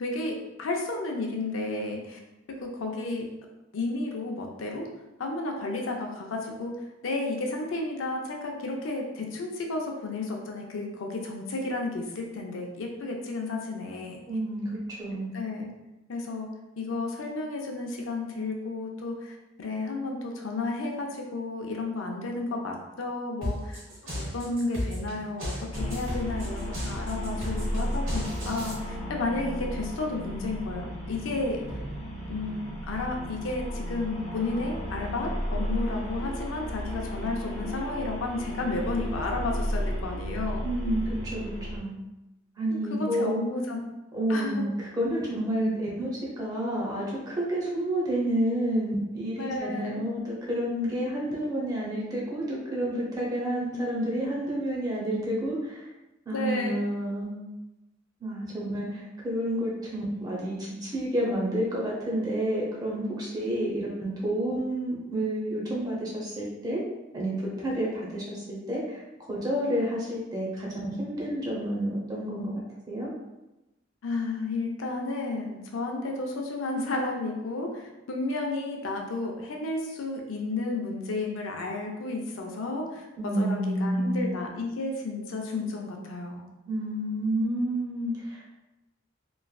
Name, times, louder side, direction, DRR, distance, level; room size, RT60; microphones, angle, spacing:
voice 1, 0.0-2.2 2.6-3.3 3.7-4.9 5.2-6.7 7.0-14.2 15.3-15.7 16.1-16.5 16.8-23.8 24.0-31.6 32.3-40.7 42.9-43.8 44.3-44.6 49.4-50.1 56.3-56.8 74.0-83.1 83.4-86.5, left 2 dB, 90° left, 1 dB, 0.5 m, -32 dB
voice 2, 14.3-15.3 40.6-41.9 42.6-43.4 44.1-55.9 56.2-57.4 58.2-66.8 67.1-72.5 72.9-73.1 83.2-84.4 86.7-88.5, right 1 dB, 20° right, -5 dB, 0.7 m, -30 dB
sound 1, 23.4-28.7, equal, 85° right, 1.2 m, -34 dB
sound 2, 25.7-41.8, equal, 35° left, 0.6 m, -34 dB
3.0 x 2.5 x 2.3 m, 0.98 s
head